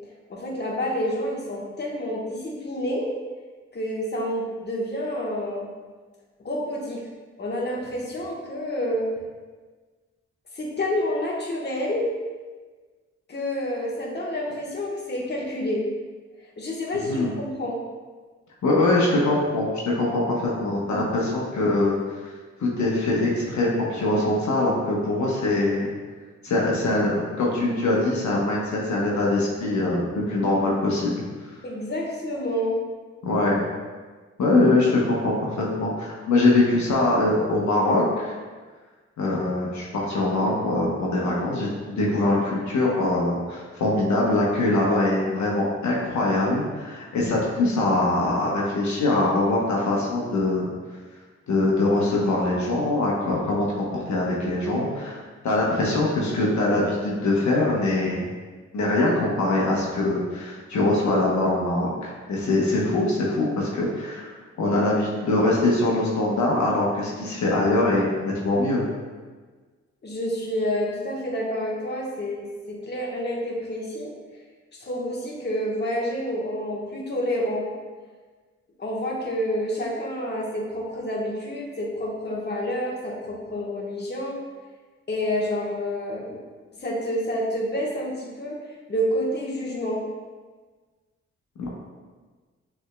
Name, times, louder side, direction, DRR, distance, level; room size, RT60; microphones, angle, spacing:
voice 1, 0.3-3.1 3.7-5.7 6.4-7.0 7.4-9.1 10.5-12.1 13.3-15.8 16.6-17.8 31.6-32.8 70.0-74.1 74.7-77.7 78.8-84.4 85.1-86.4 86.8-88.6 88.9-90.1, equal, 35° left, -3 dB, 1.2 m, -28 dB
voice 2, 16.9-17.3 18.6-19.7 20.0-22.0 22.2-22.3 22.6-25.9 26.4-31.2 33.2-33.6 34.4-38.3 39.2-50.7 51.5-58.3 58.7-64.3 64.6-68.8 91.6-91.7, left 2 dB, 75° left, -4 dB, 1.0 m, -23 dB
6.4 x 3.5 x 2.2 m, 1.4 s
supercardioid pair, 50°, 29 cm